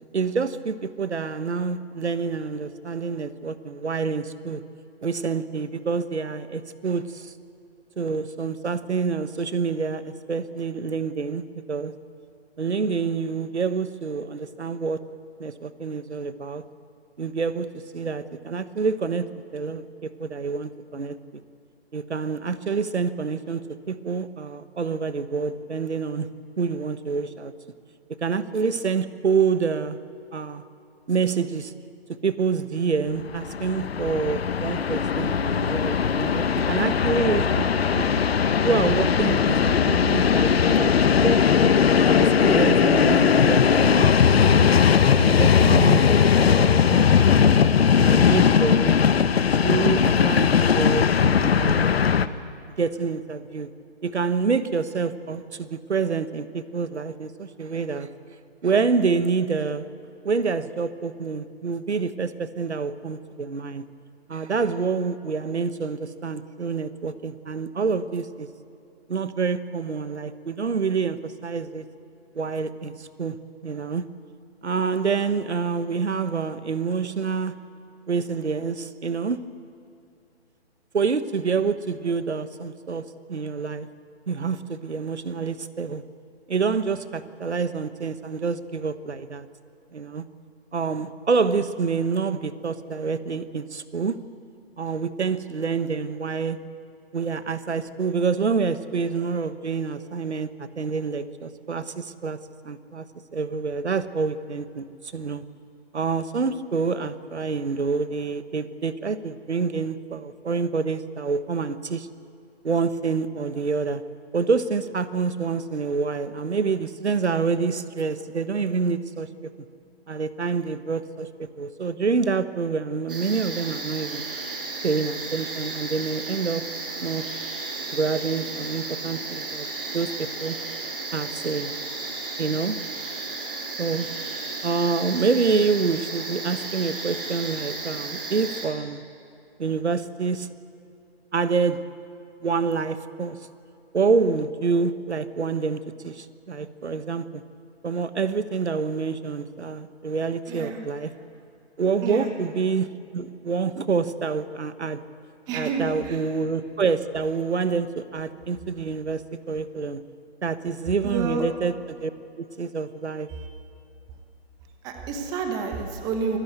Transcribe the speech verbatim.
It's just few people that are now learning and understanding networking while in school recently because they are exposed to some certain uh, social media, especially LinkedIn, because on LinkedIn you will be able to understand what networking is all about. You'll be able to see that you can actually connect with a lot of people that you want to connect with. You can actually send connection to people uh, all over the world depending on who you want to reach out to. You can actually send cold uh, uh, messages to people's D M asking for one person. Or you can actually reach out to people who are working with getting interviewed. You can make yourself up to be present in people's life in such a way that when they need a when there's job opening, you will be the first person that will come to their mind. Uh, that's what we are meant to understand through networking, and all of this is not very common. Like we don't really emphasize it while in school, you know. And then uh, we have uh, emotional resilience, you know, for you to be able to build uh, some source in your life, you have to be emotionally stable. You don't just capitalize on things and just give up like that, you know. Um, all of this may not be taught directly in school. Uh, we tend to learn them while we are outside school because when we are at school, it's more of doing assignment, attending lectures, classes, classes, and classes everywhere. That's all we tend to, to know. Uh, some schools are trying though, they, they, they try to bring in for foreign bodies that will come and teach one thing or the other. But those things happens once in a while, and maybe the students are already stressed. They don't even need such people at the time they brought such people. So during that program, many of them are not even paying attention, and they may end up not grabbing some important things that those people are saying, you know. So uh, maybe we should be asking a question like um, if um, universities added one life course, what would you like want them to teach? Like, for example, from all, everything that we mentioned, uh, the reality of life, what, what could be one course that we can add uh, that we will request, that we want them to add into the university curriculum that is even related Well, to the realities of life? uh, it's sad that it's only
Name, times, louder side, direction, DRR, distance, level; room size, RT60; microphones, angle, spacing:
voice 1, 0.0-4.6 5.0-7.3 8.0-11.9 12.6-15.0 15.4-16.6 17.2-17.7 17.9-19.3 19.5-21.2 21.9-26.3 26.6-27.5 28.2-30.0 30.3-30.6 31.1-31.7 32.1-37.7 38.0-38.2 38.6-41.8 42.2-44.7 45.2-47.7 48.0-49.0 49.5-51.9 52.8-53.7 54.0-58.1 58.6-59.9 60.2-63.9 64.3-68.5 69.1-71.8 72.3-73.4 73.6-74.1 74.6-77.6 78.1-79.4 80.9-83.9 84.3-86.0 86.5-89.5 89.9-90.2 90.7-94.2 94.8-96.6 97.1-102.4 102.6-103.0 103.3-105.4 105.9-112.1 112.6-114.0 114.3-119.3 120.1-124.3 124.8-126.6 127.0-127.2 127.9-129.7 129.9-130.6 131.1-131.7 132.4-132.8 133.8-134.1 134.6-139.0 139.6-140.5 141.3-141.8 142.4-143.4 143.9-147.4 147.8-151.1 151.8-155.0 155.5-159.2 159.5-160.0 160.4-162.1 162.4-163.3, right 5 dB, 90° right, 13 dB, 1.3 m, -27 dB
Train, 33.3-52.3, left 7 dB, 65° left, 1.0 m, -19 dB
sound 1, 123.1-138.7, right 3 dB, 55° right, 5.4 m, -34 dB
voice 2, 150.5-150.8 152.0-152.3 155.5-156.2 161.0-161.4 164.8-166.4, right 5 dB, 10° right, 4 dB, 1.1 m, -29 dB
25.0 x 14.5 x 8.1 m, 2.7 s
hypercardioid pair, 155°, 33 cm